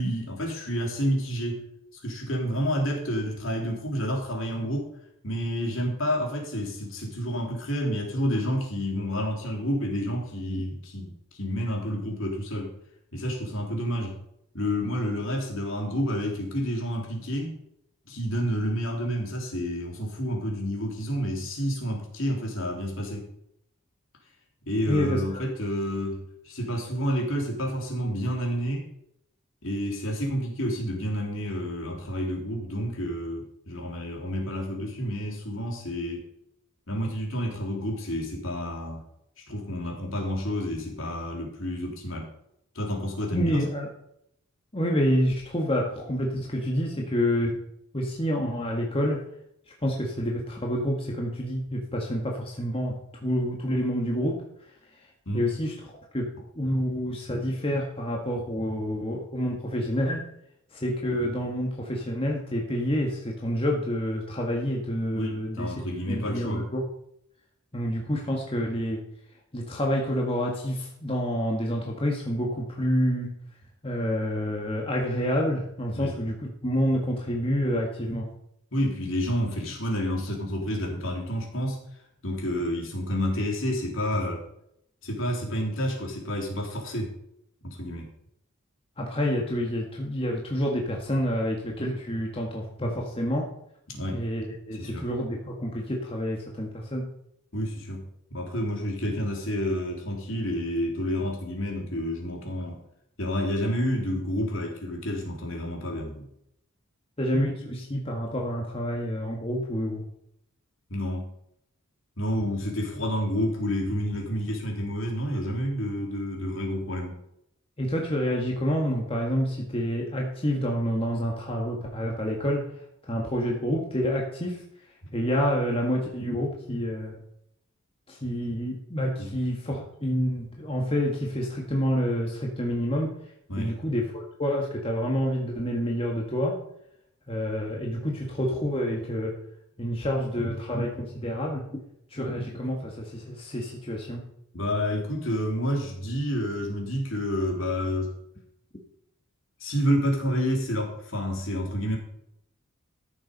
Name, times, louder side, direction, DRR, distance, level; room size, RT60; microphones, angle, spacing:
voice 1, 0.0-1.6 1.9-4.9 5.2-11.1 11.4-12.7 13.1-14.2 14.5-17.6 18.1-23.3 24.7-28.9 29.6-36.2 36.9-39.0 39.5-42.3 42.8-43.6 55.3-55.4 65.1-66.7 71.8-71.9 75.9-76.1 78.7-81.8 82.2-84.4 85.0-87.1 87.6-88.1 93.9-94.2 94.8-95.1 97.5-102.8 103.2-106.3 110.9-111.3 112.2-117.2 129.2-129.3 133.5-133.7 144.5-148.1 149.6-152.0, equal, 60° left, 0 dB, 3.4 m, -29 dB
voice 2, 24.9-25.4 43.3-43.9 44.7-47.5 47.9-49.2 49.8-52.9 53.2-54.4 55.3-55.7 56.1-56.3 56.6-60.2 60.7-65.7 66.1-66.8 67.7-69.0 69.5-73.3 73.8-78.3 89.0-93.4 94.1-97.0 107.2-110.0 117.8-122.7 123.1-124.6 125.1-127.1 128.1-133.1 133.6-136.5 137.3-139.3 139.8-141.8 142.1-144.2, equal, 25° left, -1 dB, 1.6 m, -28 dB
14.0 x 7.0 x 5.3 m, 0.75 s
head